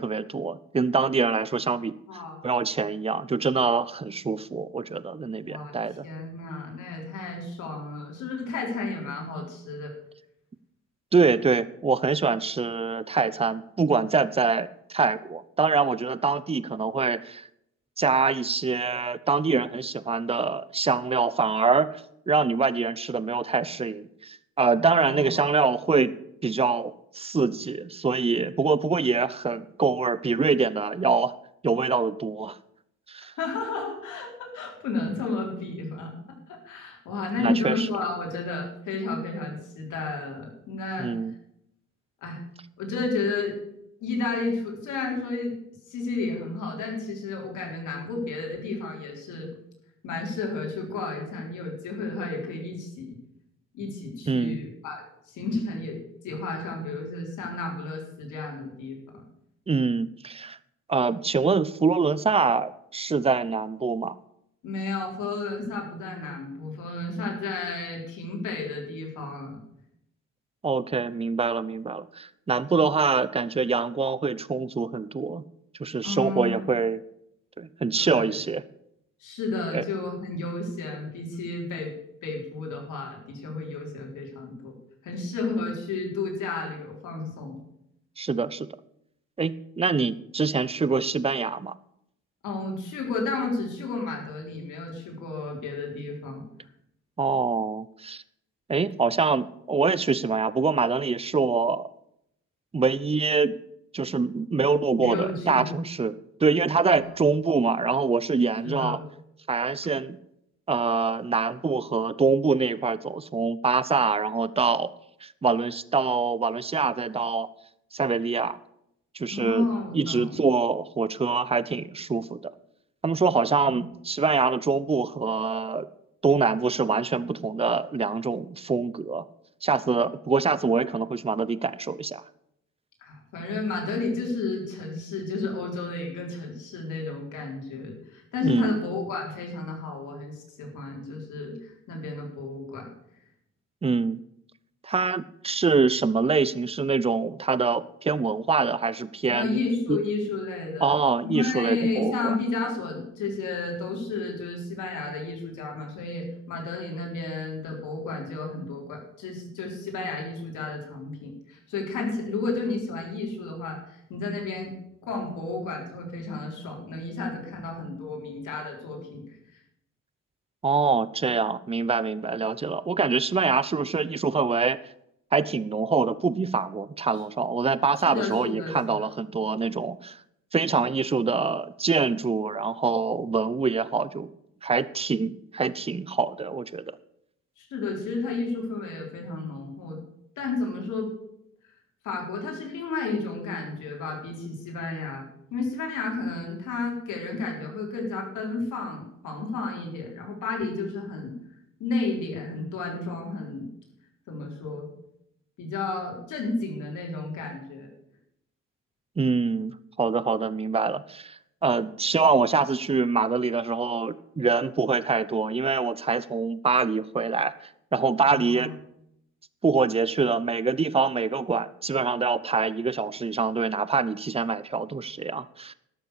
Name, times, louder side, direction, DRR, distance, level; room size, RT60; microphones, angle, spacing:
voice 1, 0.0-6.1 11.1-17.5 18.0-22.0 22.3-26.1 26.4-31.3 31.6-32.6 33.1-33.3 37.4-37.9 41.0-41.3 54.3-54.6 59.7-60.6 60.9-64.1 70.6-75.4 75.8-77.0 77.6-78.6 79.7-79.8 88.2-88.7 89.4-91.7 97.2-98.2 98.7-101.9 102.7-103.6 103.9-106.1 106.4-109.0 109.5-110.2 110.7-114.9 115.2-117.5 117.9-118.6 119.1-119.7 119.9-122.4 123.0-125.9 126.2-129.2 129.6-132.2 138.4-138.8 143.8-144.2 144.8-149.6 149.9-150.0 150.8-152.3 170.6-174.8 175.3-180.2 180.5-184.3 184.6-186.8 209.2-218.7 219.6-225.7, right 4 dB, 20° right, 17 dB, 0.6 m, -25 dB
voice 2, 2.1-2.5 5.4-5.7 6.0-9.9 24.8-25.5 33.4-36.1 36.5-41.1 42.2-42.4 42.8-43.6 44.0-45.5 45.9-49.5 50.0-53.1 53.7-59.0 64.6-69.6 76.0-76.7 78.0-78.4 79.2-81.9 82.2-84.7 85.0-87.6 92.4-96.4 105.0-105.7 106.9-107.1 108.6-109.0 119.3-120.4 123.6-123.8 133.0-142.9 149.3-150.9 151.2-164.7 165.1-169.2 169.5-169.6 178.0-179.1 187.6-190.0 190.4-191.1 192.0-195.2 195.5-201.3 201.8-203.7 204.3-204.9 205.6-207.9 218.2-218.7, left 3 dB, 80° left, 1 dB, 4.0 m, -32 dB
12.0 x 6.7 x 8.1 m, 0.76 s
cardioid pair, 90°, 30 cm